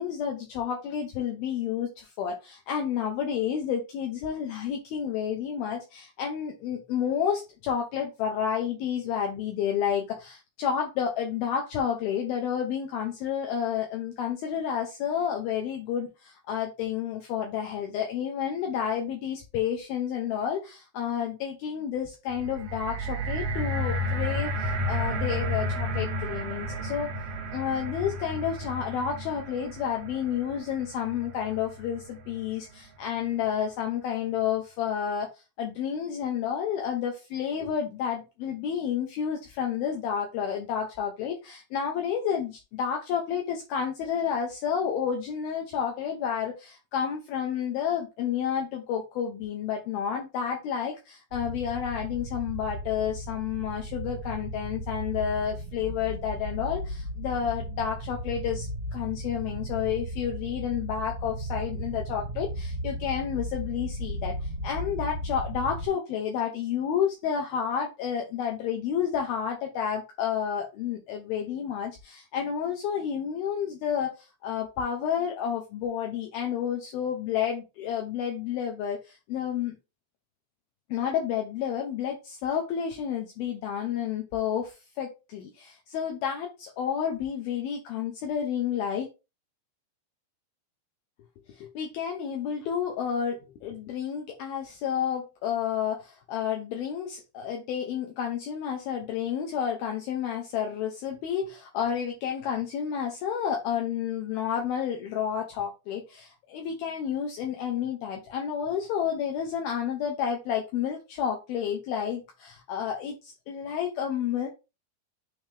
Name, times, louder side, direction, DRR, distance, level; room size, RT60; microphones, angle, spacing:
voice 1, 0.0-27.1 27.5-35.3 35.6-64.3 64.6-79.8 80.9-89.1 91.6-114.5, left 8 dB, 75° left, 2 dB, 2.5 m, -30 dB
sound 1, 22.3-32.5 33.3-33.4, equal, 75° right, 1.6 m, -32 dB
sound 2, 51.3-65.9, equal, 40° right, 0.9 m, -36 dB
8.9 x 3.1 x 3.4 m, 0.27 s
omnidirectional pair, 4.8 m